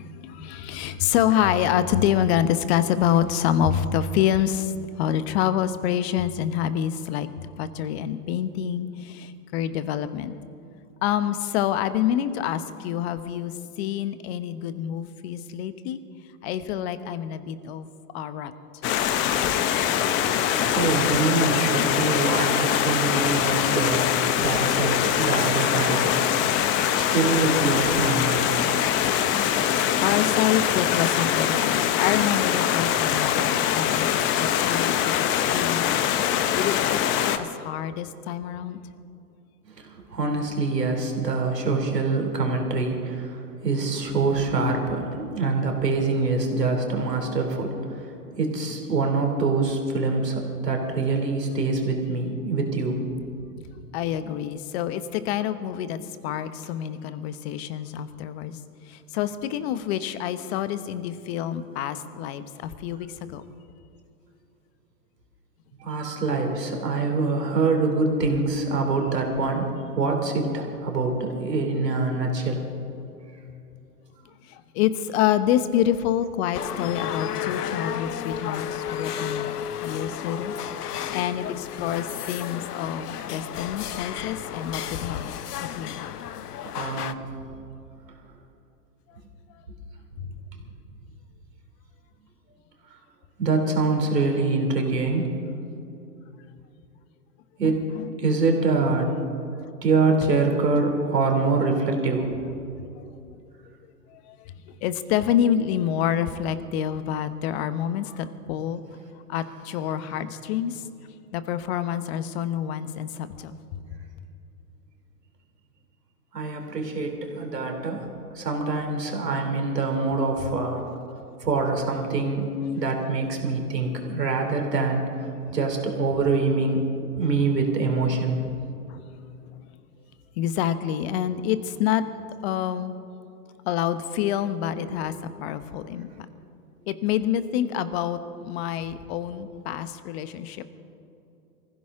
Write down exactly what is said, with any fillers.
So hi, uh, today we're gonna discuss about some of the films, uh, the travel aspirations and hobbies like pottery and painting, career development. Um, so I've been meaning to ask you, have you seen any good movies lately? I feel like I'm in a bit of a rut. Parasite, that was incredible. I remember the first time I watched it, it was really as hard this time around. Honestly, yes, the social commentary is so sharp and the pacing is just masterful. It's one of those films that really stays with me, with you. I agree. So it's the kind of movie that sparks so many conversations afterwards. So speaking of which, I saw this indie film Past Lives a few weeks ago. Past lives, I've heard good things about that one. What's it about in a nutshell? It's uh, this beautiful, quiet story about two childhood sweethearts who reconnect years later, and it explores themes of destiny, choices, and what could happen if we had. That sounds really intriguing. It is it a tearjerker or more reflective? It's definitely more reflective, but there are moments that pull at your heartstrings. The performances are so nuanced and subtle. I appreciate that. Sometimes I'm in the mood of uh, for something that makes me think rather than just overwhelming me with emotion. Exactly, and it's not um, a loud film, but it has a powerful impact. It made me think about my own past relationship.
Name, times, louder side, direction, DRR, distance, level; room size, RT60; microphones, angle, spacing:
voice 1, 0.0-10.3 11.0-16.0 16.4-17.9 18.1-18.5 26.1-26.3 30.0-38.8 53.9-58.6 58.9-63.4 74.5-79.5 79.8-80.5 80.8-85.3 85.6-86.0 90.2-90.3 97.6-98.1 103.0-103.4 104.1-104.3 104.6-108.8 109.3-110.8 111.3-113.6 128.9-129.0 129.5-129.6 130.4-132.0 132.4-132.9 133.6-136.1 136.9-140.6, left 10 dB, 40° left, 12 dB, 1.1 m, -27 dB
Stream, 18.8-37.4, left 10 dB, 25° left, 0.7 m, -23 dB
voice 2, 20.5-26.1 26.9-28.6 39.8-53.0 65.8-72.6 86.7-87.3 93.4-95.4 97.6-97.8 98.2-99.2 99.8-102.3 116.3-118.1 118.3-120.8 121.4-125.1 125.5-128.4, right 3 dB, 90° right, 3 dB, 3.2 m, -25 dB
sound 1, 76.5-87.1, left 9 dB, 75° left, 0.8 m, -32 dB
23.5 x 15.5 x 3.7 m, 2.8 s
hypercardioid pair, 120°, 47 cm